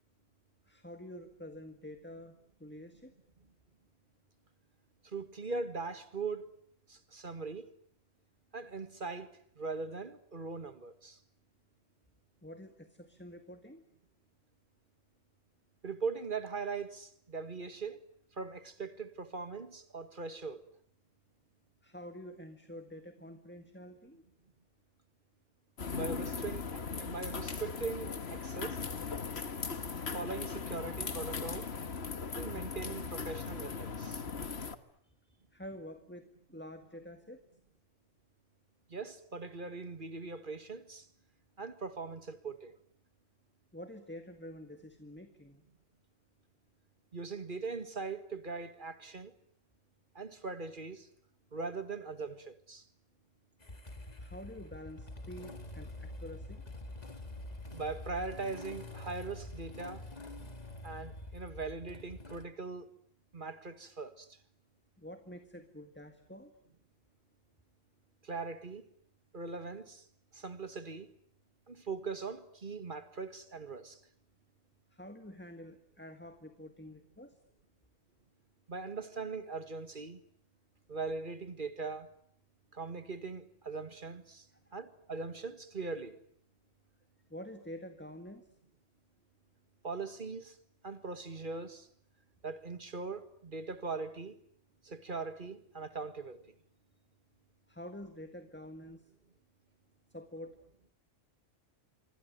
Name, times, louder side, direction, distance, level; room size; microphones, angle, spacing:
voice 1, 0.6-3.1 12.4-13.8 21.8-24.2 35.0-37.4 43.7-45.6 54.2-56.7 65.0-66.5 74.9-77.4 84.5-84.7 87.3-88.5 97.7-99.1 100.1-100.7, left 1 dB, 10° left, 1.6 m, -48 dB
voice 2, 5.0-6.5 6.9-7.7 8.5-11.2 15.8-18.0 18.4-20.6 25.9-28.8 30.1-31.7 32.3-34.2 38.9-41.1 41.6-42.7 47.1-49.3 50.2-51.1 51.5-52.8 57.7-60.0 60.8-62.9 63.3-64.4 68.2-68.8 69.3-70.0 70.3-71.1 71.7-74.0 78.7-80.2 80.9-82.1 82.7-84.5 84.7-86.2 89.8-90.6 90.8-91.9 92.4-94.4 94.8-96.5, right 4 dB, 40° right, 1.9 m, -40 dB
sound 1, 25.8-34.7, left 5 dB, 55° left, 1.8 m, -38 dB
Motorcycle / Engine starting, 53.6-62.5, left 2 dB, 30° left, 2.0 m, -46 dB
25.5 x 25.0 x 9.3 m
omnidirectional pair, 1.3 m